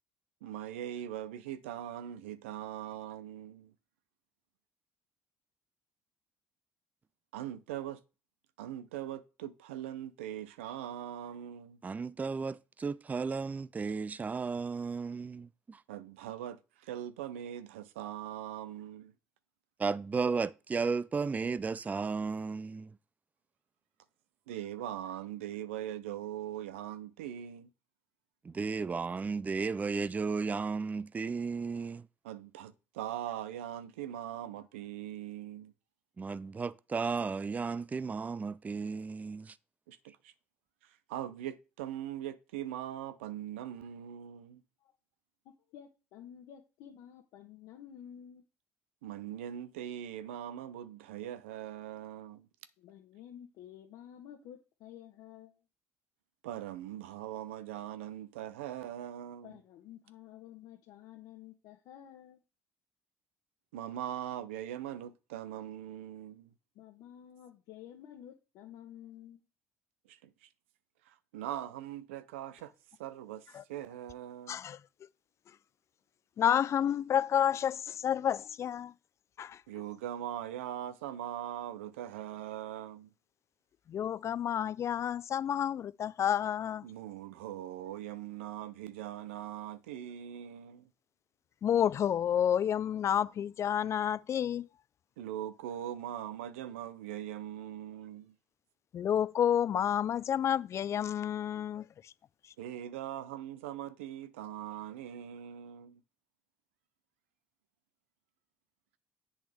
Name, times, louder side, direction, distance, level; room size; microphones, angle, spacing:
voice 1, 0.4-3.7 7.3-8.0 8.6-11.8 15.9-19.1 24.5-27.7 32.2-35.7 39.9-40.3 40.8-44.6 49.0-52.5 56.4-59.6 63.7-66.5 70.1-70.5 71.0-72.7 73.0-74.6 79.7-83.1 86.8-90.9 95.2-98.3 102.6-106.0, right 11 dB, 90° right, 0.6 m, -41 dB
voice 2, 11.8-15.8 19.8-23.0 28.4-32.1 36.2-39.6, right 4 dB, 25° right, 0.4 m, -34 dB
voice 3, 45.7-48.4 52.8-55.6 59.4-62.4 66.7-69.5, left 10 dB, 70° left, 1.1 m, -51 dB
voice 4, 74.5-74.8 76.4-78.9 79.4-79.6 83.9-86.8 91.6-94.7 98.9-101.8, left 9 dB, 45° left, 0.4 m, -30 dB
8.0 x 6.2 x 3.5 m
hypercardioid pair, 70°, 7 cm